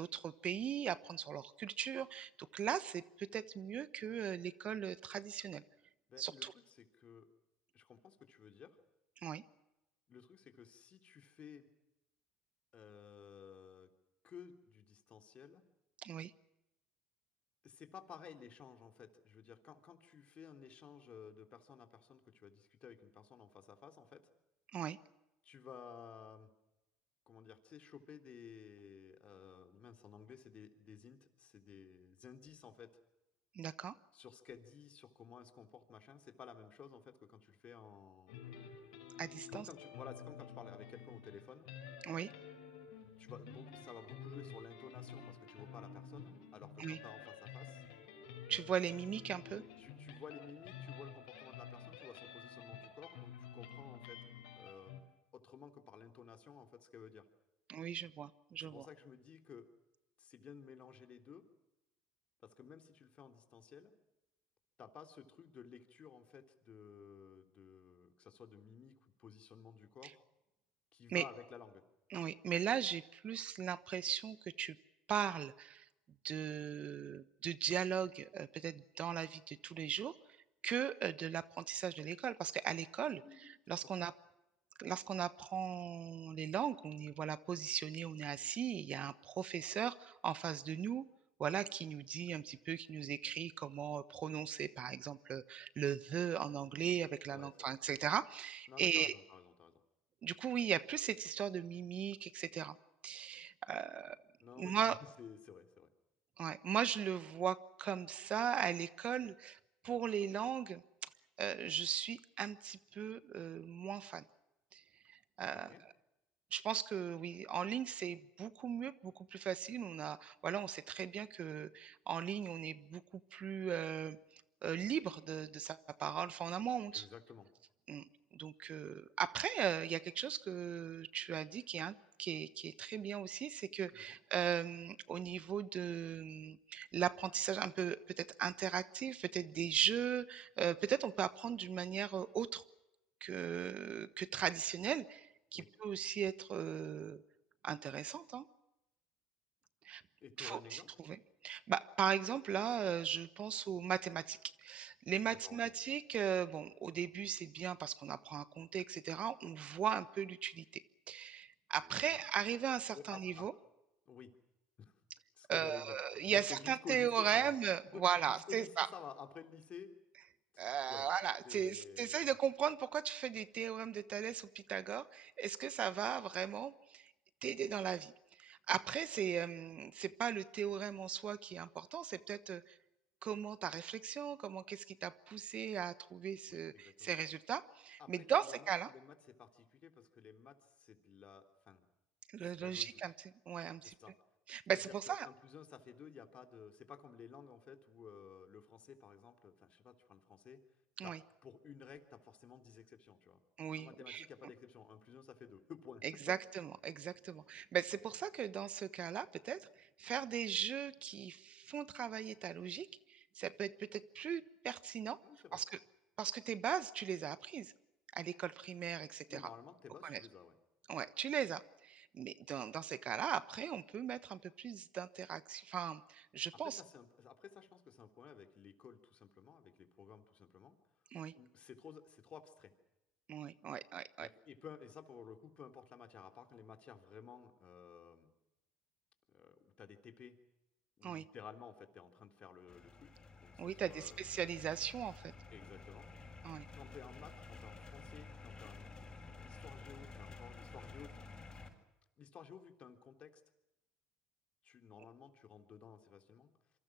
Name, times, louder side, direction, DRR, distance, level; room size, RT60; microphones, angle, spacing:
voice 1, 0.0-5.6 6.2-6.5 9.2-9.4 16.0-16.3 24.7-25.0 33.5-33.9 39.2-39.6 42.0-42.3 46.8-47.0 48.5-49.6 57.7-58.9 71.1-71.2 72.1-74.8 75.1-75.8 76.2-80.1 80.6-84.1 84.8-91.1 91.4-99.1 100.2-102.8 103.0-104.2 104.6-105.0 106.4-109.6 109.8-111.1 111.4-114.2 114.7-114.8 115.1-115.7 116.5-127.1 127.9-142.6 143.2-147.2 147.6-148.4 149.8-150.0 150.4-160.8 161.1-163.5 165.5-168.9 170.6-177.1 177.4-178.1 178.4-182.8 183.2-188.9 192.3-193.9 194.5-195.3 201.0-201.2 203.6-204.3 206.0-215.2 215.5-215.6 216.2-217.7 218.1-219.4 220.0-220.2 220.9-226.8 231.1-231.3 233.3-234.3 241.0-241.2 243.6-245.3 246.4-246.7, right 8 dB, 45° right, 15 dB, 1.2 m, -38 dB
voice 2, 6.1-7.3 7.7-8.8 10.1-11.7 12.7-13.9 14.2-15.6 17.6-24.3 25.4-26.5 27.3-33.0 34.1-38.4 39.5-41.7 43.2-47.8 49.8-54.2 54.6-55.1 55.3-57.3 58.6-59.7 60.2-61.5 62.4-63.9 64.8-70.2 70.9-71.8 83.1-83.6 97.3-97.7 98.7-99.8 104.4-105.9 115.5-115.8 126.9-127.5 133.9-134.2 145.5-145.7 150.2-150.9 155.3-155.7 161.8-162.2 162.9-163.5 164.1-164.3 164.8-164.9 165.4-166.0 166.3-167.5 167.9-169.9 170.5-171.1 171.4-172.3 186.5-187.1 188.0-191.8 192.4-192.9 193.8-194.1 194.8-200.6 201.0-201.2 201.4-203.4 203.8-206.4 215.2-215.6 219.3-220.6 226.4-230.8 231.3-232.7 234.2-238.3 239.3-240.4 241.0-244.3 245.5-246.1 246.7-251.1 252.2-253.4 254.6-256.5, left 7 dB, 45° left, 5 dB, 3.5 m, -55 dB
sound 1, 38.3-55.0, left 8 dB, 90° left, 5.9 m, -51 dB
sound 2, 242.7-251.7, left 3 dB, 30° left, 7.3 m, -52 dB
27.0 x 24.0 x 6.3 m, 0.93 s
supercardioid pair, 85°, 3 cm